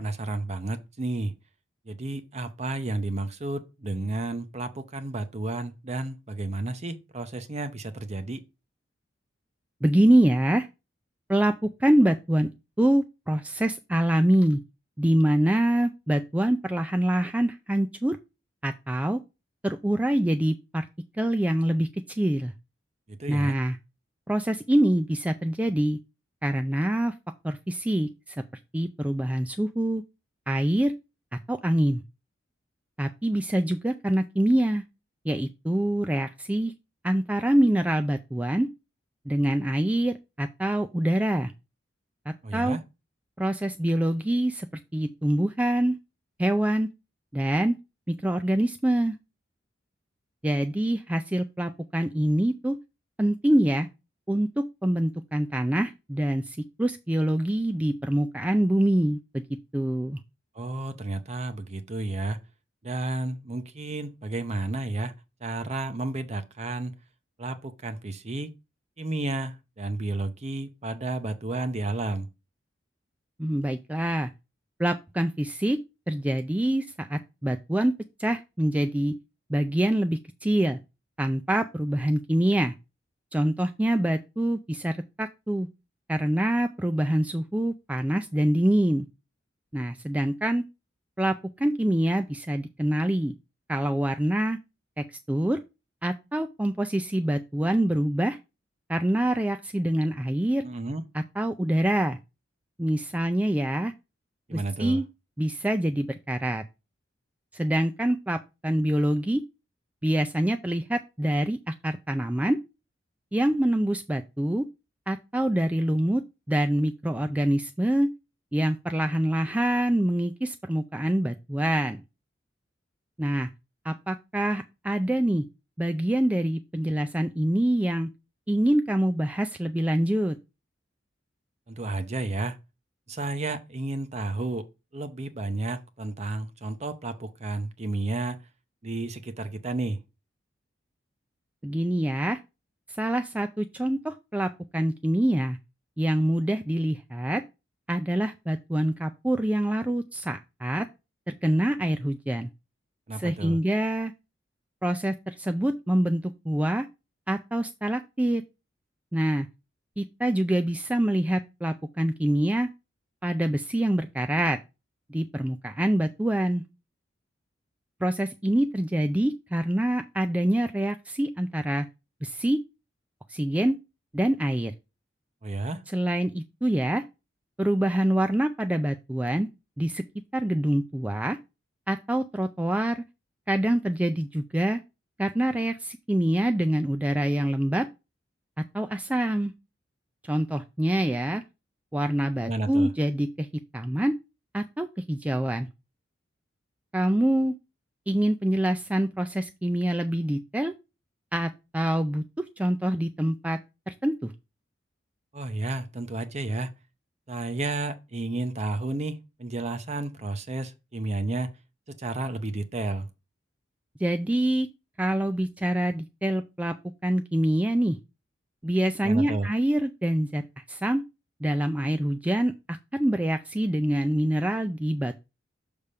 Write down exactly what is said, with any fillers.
Penasaran banget nih. Jadi apa yang dimaksud dengan pelapukan batuan dan bagaimana sih prosesnya bisa terjadi? Begini ya, pelapukan batuan itu proses alami di mana batuan perlahan-lahan hancur atau terurai jadi partikel yang lebih kecil. Gitu ya. Nah, proses ini bisa terjadi karena faktor fisik seperti perubahan suhu, air, atau angin. Tapi bisa juga karena kimia, yaitu reaksi antara mineral batuan dengan air atau udara, Oh atau ya, proses biologi seperti tumbuhan, hewan, dan mikroorganisme. Jadi hasil pelapukan ini tuh penting ya untuk pembentukan tanah dan siklus geologi di permukaan bumi, begitu. oh ternyata begitu ya. Dan mungkin bagaimana ya cara membedakan pelapukan fisik, kimia, dan biologi pada batuan di alam? Hmm, baiklah, pelapukan fisik terjadi saat batuan pecah menjadi bagian lebih kecil tanpa perubahan kimia. Contohnya batu bisa retak tuh karena perubahan suhu panas dan dingin. Nah, sedangkan pelapukan kimia bisa dikenali kalau warna, tekstur, atau komposisi batuan berubah karena reaksi dengan air Mhm. atau udara. Misalnya ya, Gimana tuh? besi bisa jadi berkarat. Sedangkan pelapukan biologi biasanya terlihat dari akar tanaman yang menembus batu atau dari lumut dan mikroorganisme yang perlahan-lahan mengikis permukaan batuan. Nah, apakah ada nih bagian dari penjelasan ini yang ingin kamu bahas lebih lanjut? Tentu aja ya. Saya ingin tahu lebih banyak tentang contoh pelapukan kimia di sekitar kita nih. Begini ya, salah satu contoh pelapukan kimia yang mudah dilihat adalah batuan kapur yang larut saat terkena air hujan. Kenapa tuh? Sehingga proses tersebut membentuk gua atau stalaktit. Nah, kita juga bisa melihat pelapukan kimia pada besi yang berkarat di permukaan batuan. Proses ini terjadi karena adanya reaksi antara besi, oksigen, dan air. Oh ya? Selain itu ya, perubahan warna pada batuan di sekitar gedung tua atau trotoar kadang terjadi juga karena reaksi kimia dengan udara yang lembab atau asam. Contohnya ya, warna Gimana batu tuh? jadi kehitaman atau kehijauan. Kamu ingin penjelasan proses kimia lebih detail atau butuh contoh di tempat tertentu? Oh ya, tentu aja ya. Saya ingin tahu nih penjelasan proses kimianya secara lebih detail. Jadi, kalau bicara detail pelapukan kimia nih, Gimana biasanya tuh? air dan zat asam dalam air hujan akan bereaksi dengan mineral di batu.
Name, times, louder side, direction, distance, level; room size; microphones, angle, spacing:
voice 1, 0.0-1.3 1.9-8.4 23.1-23.6 42.4-42.8 60.5-62.4 62.8-65.1 65.4-66.9 67.4-68.5 69.0-72.3 100.6-101.0 104.5-105.0 131.7-132.6 133.1-134.7 134.9-138.4 138.8-140.0 153.1-153.6 175.4-175.8 192.4-192.9 205.3-206.7 207.3-211.5 211.9-213.1 219.0-219.5, right 2 dB, 35° right, 0.7 m, -32 dB
voice 2, 9.8-10.7 11.3-12.5 12.8-14.6 15.0-18.2 18.6-19.2 19.6-20.8 21.2-22.5 23.3-23.8 24.3-26.0 26.4-27.1 27.4-28.4 28.7-30.0 30.5-30.9 31.5-32.0 33.0-34.8 35.3-36.7 37.0-38.7 39.3-41.5 42.3-42.8 43.4-44.7 44.9-46.0 46.4-46.9 47.3-47.7 48.1-49.2 50.4-52.8 53.2-53.9 54.3-59.4 59.7-60.2 73.4-74.3 74.8-75.8 76.1-77.9 78.2-79.1 79.5-80.8 81.2-82.7 83.3-85.7 86.1-89.1 89.7-90.6 91.2-93.3 93.7-94.6 95.0-95.6 96.0-98.4 98.9-100.6 101.1-102.2 102.8-103.9 104.5-105.1 105.4-106.6 107.5-109.4 110.0-112.6 113.3-114.7 115.1-116.2 116.5-118.1 118.5-122.0 123.2-123.5 123.8-125.4 125.8-128.1 128.5-130.4 141.6-142.4 143.0-145.6 146.0-147.4 147.9-150.9 151.3-152.5 153.1-154.1 154.8-156.9 157.3-158.4 159.1-159.5 160.0-162.7 163.2-164.6 165.1-166.6 168.0-171.9 172.2-172.6 173.3-173.8 174.1-174.7 175.9-177.0 177.6-179.5 179.8-180.0 180.3-181.4 181.9-183.0 183.5-184.8 185.2-187.9 188.6-189.5 190.2-191.4 191.9-193.5 193.7-194.2 194.5-195.7 196.9-197.5 198.1-200.7 201.3-202.2 202.6-203.6 203.9-204.3 214.0-214.7 215.0-216.7 217.0-218.0 218.6-220.4 220.7-221.0 221.4-225.2, right 1 dB, 10° right, 0.3 m, -25 dB
6.6 x 3.5 x 5.5 m
head